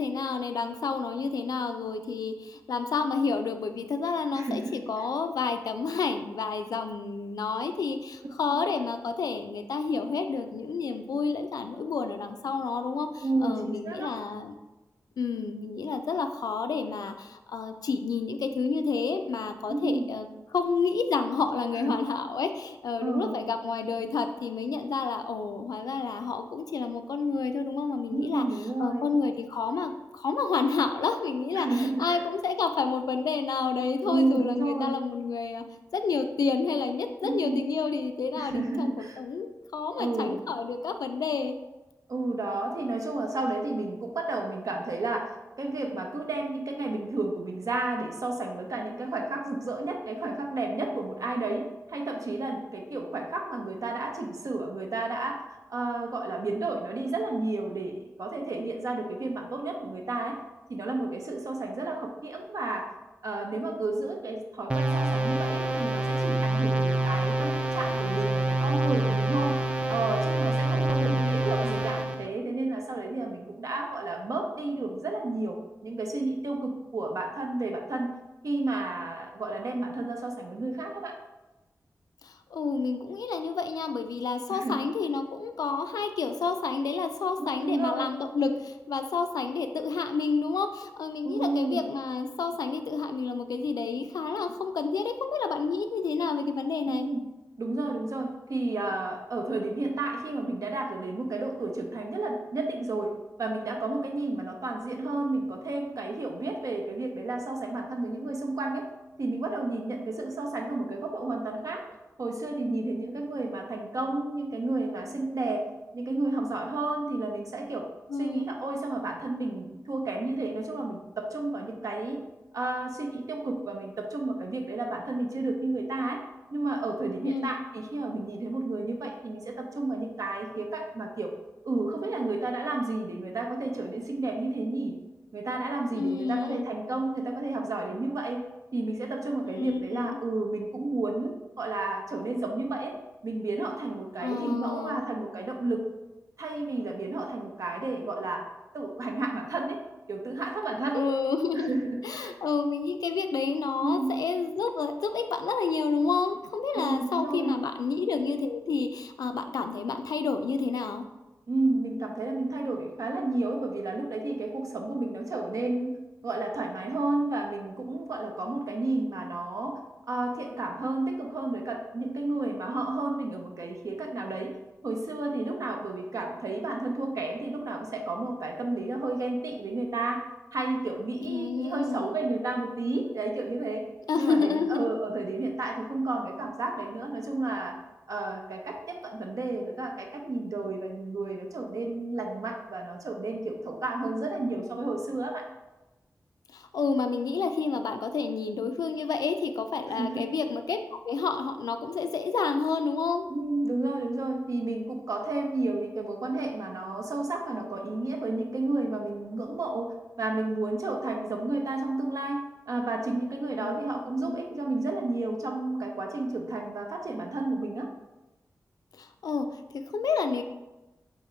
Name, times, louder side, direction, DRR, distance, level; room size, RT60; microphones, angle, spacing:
voice 1, 0.0-14.5 15.2-20.3 20.5-28.5 28.8-35.7 35.9-41.6 71.0-71.4 82.2-97.1 118.1-118.5 127.2-127.5 135.9-136.6 139.5-140.2 144.2-145.0 150.9-151.7 152.0-161.1 181.2-182.1 184.1-184.9 196.5-203.3 213.6-213.8 214.2-214.4 218.9-220.4, left 5 dB, 90° left, 8 dB, 0.3 m, -30 dB
voice 2, 4.3-4.8 8.5-8.6 13.2-14.1 19.7-20.1 21.8-22.0 23.0-23.4 28.1-29.1 31.5-32.2 34.0-35.0 37.2-37.6 38.3-39.2 40.0-40.4 42.1-55.4 55.7-60.4 60.7-62.9 63.2-69.6 69.9-78.1 78.4-81.2 84.5-84.9 87.4-88.1 91.2-91.8 96.9-97.3 97.6-103.1 103.4-108.9 109.2-111.8 112.2-115.7 115.9-117.9 118.2-122.2 122.5-126.2 126.5-131.3 131.6-135.0 135.3-138.4 138.7-143.0 143.2-145.9 146.4-148.4 148.7-149.8 150.1-151.1 151.5-152.3 153.8-154.2 156.7-157.6 161.5-166.0 166.2-169.8 170.1-174.6 174.8-180.2 180.5-183.8 184.2-187.7 188.1-195.4 199.9-200.3 203.3-217.9, right 2 dB, 65° right, 2 dB, 0.6 m, -31 dB
sound 1, 64.7-72.3, right 2 dB, 15° right, 0.3 m, -26 dB
3.5 x 3.0 x 4.3 m, 1.1 s
wide cardioid pair, 90°, 6 cm